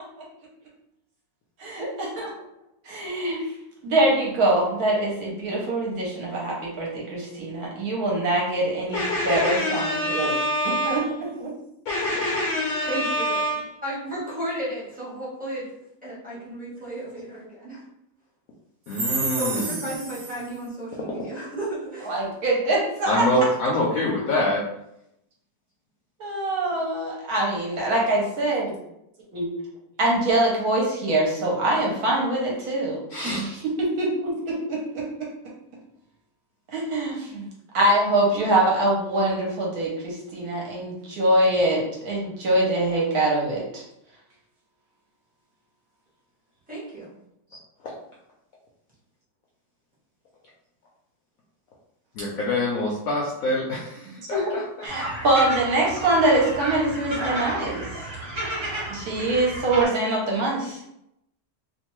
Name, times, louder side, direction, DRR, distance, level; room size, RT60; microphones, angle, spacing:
voice 1, 1.6-2.3 2.8-3.4 3.8-10.4 10.6-11.1 11.4-11.5 19.3-19.4 22.0-23.3 26.2-28.6 29.3-29.4 30.0-33.0 33.2-35.5 36.7-37.5 37.7-43.8 54.2-54.5 54.8-57.9 58.9-60.8, right 1 dB, 65° right, -3 dB, 1.1 m, -24 dB
voice 2, 8.9-11.1 11.9-13.6 18.9-19.7 23.0-24.6 33.1-33.5 52.2-54.9, left 1 dB, 70° left, -4 dB, 0.8 m, -25 dB
voice 3, 12.9-13.4 13.8-15.7 16.0-17.8 19.4-22.2 46.7-47.1, right 1 dB, 10° right, -8 dB, 0.6 m, -33 dB
sound 1, 54.9-59.8, right 1 dB, 40° right, 1.0 m, -32 dB
2.8 x 2.2 x 2.9 m, 0.82 s
omnidirectional pair, 1.9 m